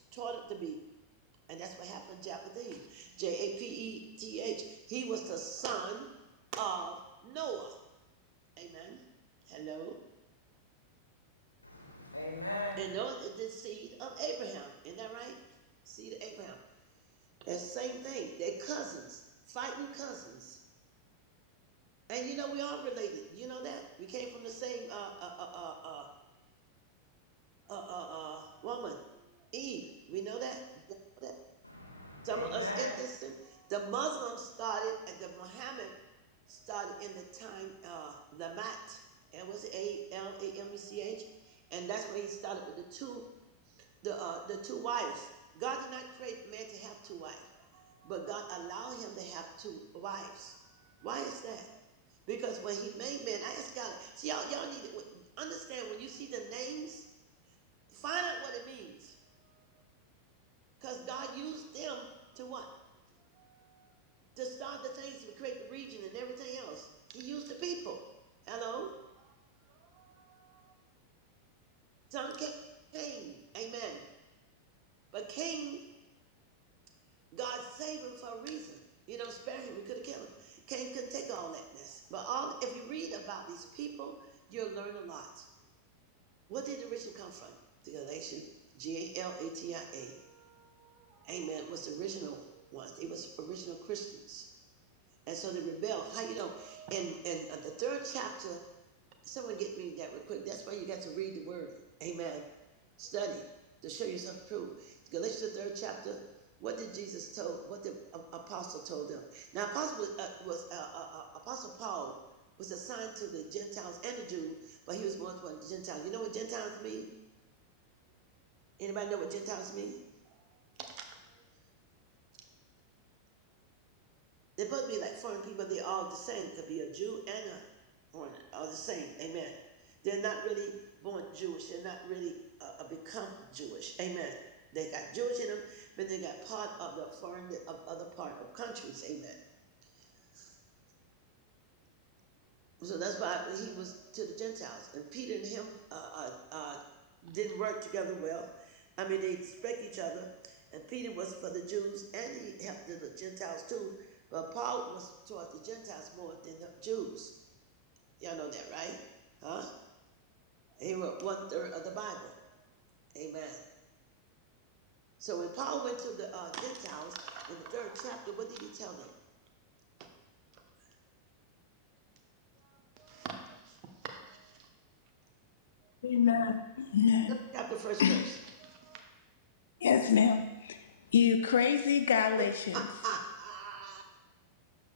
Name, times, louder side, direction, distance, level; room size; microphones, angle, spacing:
voice 1, 0.1-0.8 1.5-6.1 6.5-7.8 8.6-9.0 9.5-10.0 12.8-15.4 15.9-16.6 17.4-19.2 19.5-20.6 22.1-26.1 27.7-30.6 31.2-31.3 32.2-35.9 36.5-39.0 39.3-43.2 44.0-45.3 45.5-51.8 52.3-57.0 57.9-59.2 60.8-62.1 62.3-62.7 63.4-63.9 64.4-68.0 68.5-68.9 69.7-70.7 72.1-72.5 72.9-74.0 75.1-75.8 77.3-78.8 79.1-84.1 84.5-85.5 86.5-87.6 87.8-88.4 88.7-94.5 95.3-98.6 99.3-102.4 103.0-103.4 103.8-106.2 106.6-112.2 112.6-117.1 118.8-120.0 120.8-121.1 124.6-127.6 128.1-129.6 129.8-130.7 131.0-132.3 132.6-134.4 134.7-139.4 140.0-140.1 140.3-140.5 142.8-146.8 147.2-157.3 158.2-159.0 159.4-159.7 160.8-162.5 163.1-163.6 165.2-169.1 170.0-170.1 170.5-170.6 173.0-174.7 177.5-179.0 182.4-182.5 182.7-184.0, right 7 dB, 40° right, 0.9 m, -40 dB
voice 2, 11.6-12.9 31.6-32.9, left 1 dB, 85° left, 1.0 m, -39 dB
voice 3, 176.0-177.4 178.0-178.2 179.8-180.9 181.1-182.9, left 7 dB, 65° left, 0.4 m, -27 dB
11.5 x 6.3 x 2.3 m
figure-of-eight pair, 90°, 0 cm